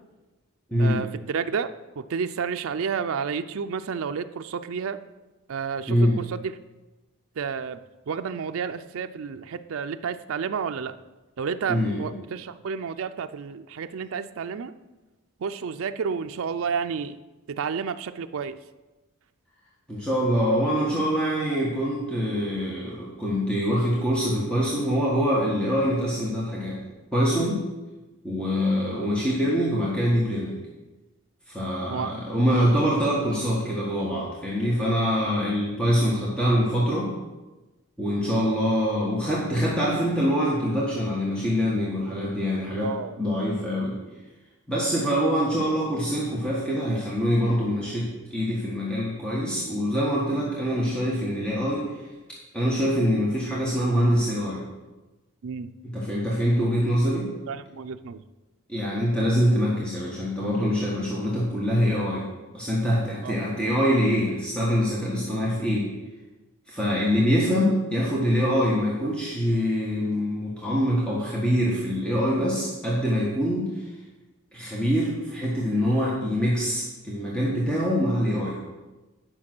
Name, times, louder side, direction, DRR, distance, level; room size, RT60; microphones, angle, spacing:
voice 1, 0.8-5.0 5.5-6.6 7.4-7.8 8.1-11.0 11.4-14.7 15.4-17.2 17.5-18.6 31.9-32.1 42.8-43.1 55.4-55.7 57.5-58.2 63.2-63.4, right 6 dB, 65° right, 8 dB, 0.4 m, -31 dB
voice 2, 11.7-12.0 19.9-26.8 27.1-27.6 28.2-30.6 31.5-37.1 38.0-42.9 43.2-44.0 44.7-52.0 52.5-54.6 55.9-57.3 58.7-62.2 62.5-65.9 66.7-73.9 74.5-78.6, equal, 5° left, -6 dB, 1.5 m, -24 dB
9.9 x 5.9 x 6.1 m, 1.1 s
head